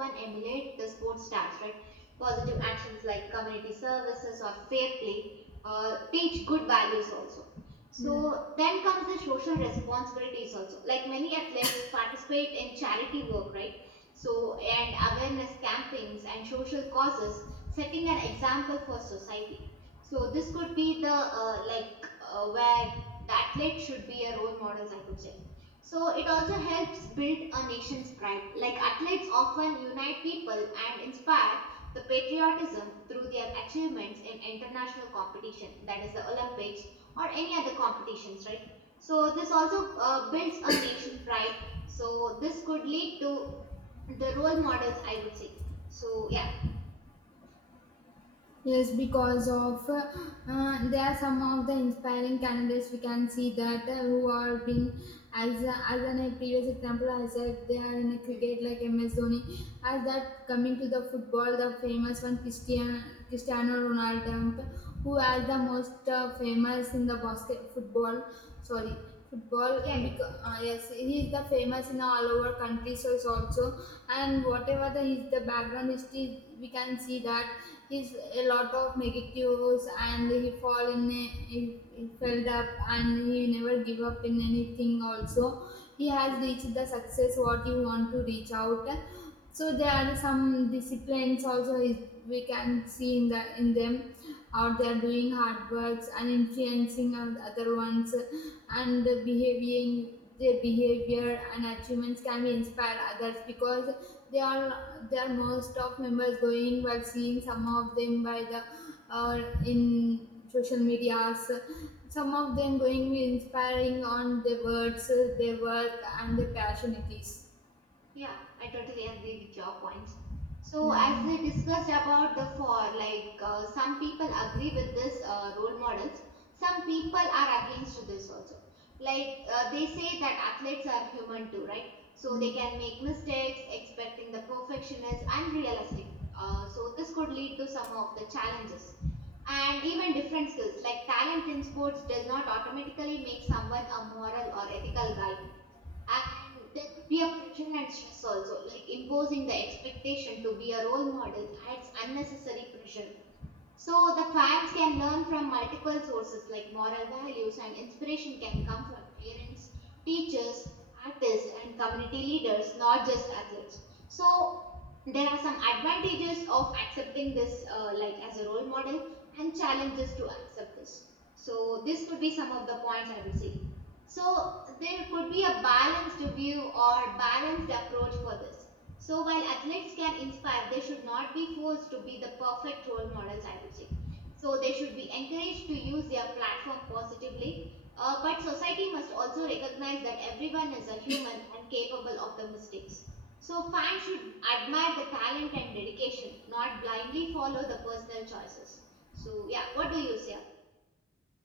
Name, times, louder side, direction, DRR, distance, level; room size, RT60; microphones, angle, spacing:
voice 1, 0.0-5.2 5.6-7.4 7.9-11.7 11.9-17.4 17.7-19.4 20.1-21.8 22.2-22.9 23.3-25.3 25.8-31.6 32.1-36.7 37.2-38.6 39.0-41.5 41.9-43.4 44.1-45.5 45.9-46.5 58.3-58.5 69.8-70.1 118.1-120.1 120.6-126.1 126.6-128.6 129.0-131.8 132.2-135.8 136.3-138.8 139.4-145.3 146.1-153.1 153.8-159.6 160.1-160.6 160.9-163.6 164.1-164.5 165.1-169.0 169.3-171.0 171.4-173.5 174.1-178.5 179.0-183.9 184.4-187.5 188.0-193.0 193.4-198.8 199.1-200.4, right 2 dB, 65° right, -4 dB, 1.1 m, -32 dB
voice 2, 8.0-8.3 9.6-9.8 11.6-11.8 40.7-40.9 46.3-46.7 48.6-64.5 64.9-68.2 68.7-69.0 69.3-77.5 77.9-89.3 89.6-92.0 92.3-100.1 100.4-103.3 103.6-103.9 104.3-110.2 110.5-111.8 112.2-117.2 120.3-120.4 120.8-121.6 124.5-124.8 132.3-132.6 136.2-136.6 139.0-139.1 143.5-143.6 158.5-158.8 173.3-173.4 178.1-178.2 183.9-184.0 191.1-191.2, left 2 dB, 25° left, -2 dB, 0.7 m, -31 dB
18.5 x 6.9 x 2.4 m, 1.1 s
head